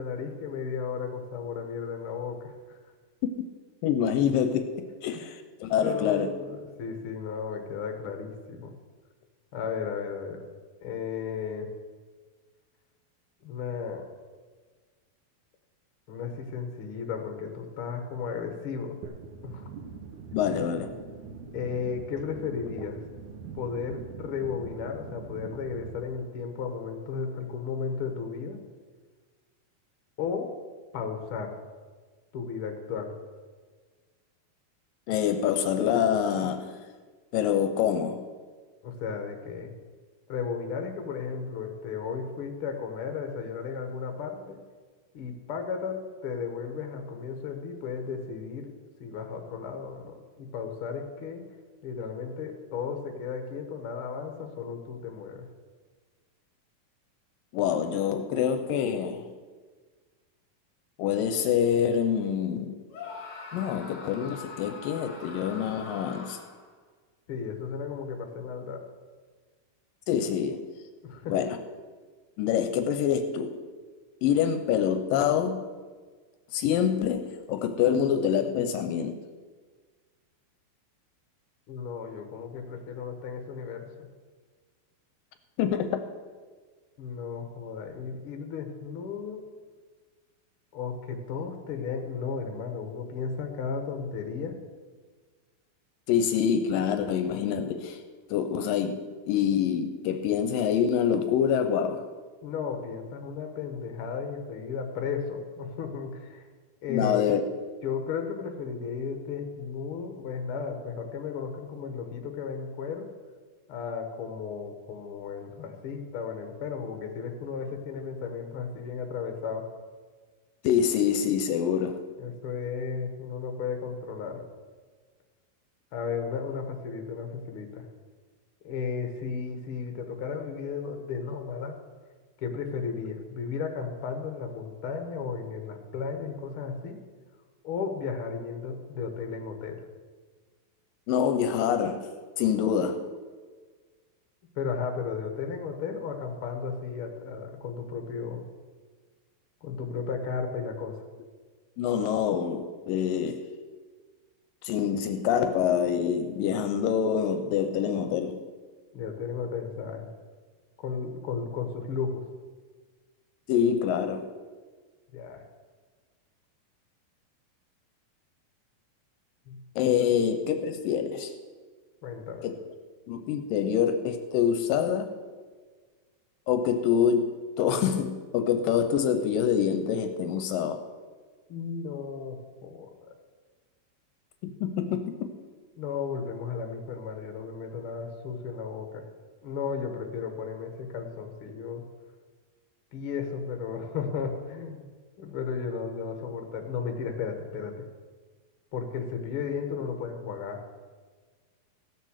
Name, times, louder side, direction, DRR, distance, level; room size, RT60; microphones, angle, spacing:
voice 1, 0.0-2.5 5.8-8.7 9.5-10.4 10.8-11.7 13.4-14.0 16.1-19.0 19.4-19.6 20.3-20.4 21.5-23.0 23.5-28.6 30.2-30.5 30.9-31.6 32.3-33.1 38.8-39.7 40.3-44.6 45.1-48.7 49.0-51.4 51.8-55.4 67.3-68.8 71.0-71.5 81.7-83.9 87.0-89.4 90.7-94.5 102.4-106.5 106.8-107.4 107.8-113.1 113.7-119.6 122.2-124.4 125.9-127.8 128.6-131.8 132.4-137.0 137.6-139.8 144.5-148.4 149.6-151.0 158.9-160.1 160.8-162.2 165.1-165.4 169.5-169.6 172.0-172.4 181.5-182.4 182.6-182.9 185.7-189.0 189.4-191.8 192.9-194.9 195.2-197.9 198.7-200.6, left 6 dB, 55° left, 4 dB, 1.6 m, -34 dB
voice 2, 3.8-6.3 20.3-20.9 35.1-36.7 37.3-38.2 57.5-59.3 61.0-62.8 63.5-66.4 70.1-70.6 71.3-71.6 72.4-73.5 74.2-75.6 76.5-79.2 85.6-86.0 96.1-98.0 98.3-102.1 106.9-107.4 120.6-122.0 141.1-142.1 142.4-143.1 151.8-153.4 154.6-158.4 163.5-164.3 169.8-171.3 172.4-172.5 173.1-175.1 176.5-180.8 184.4-185.3, left 8 dB, 80° left, 7 dB, 2.3 m, -26 dB
sound 1, 19.0-26.0, right 6 dB, 65° right, 2.2 m, -43 dB
Screaming, 62.9-66.7, left 4 dB, 35° left, 1.9 m, -43 dB
16.0 x 6.7 x 6.4 m, 1.5 s
omnidirectional pair, 4.2 m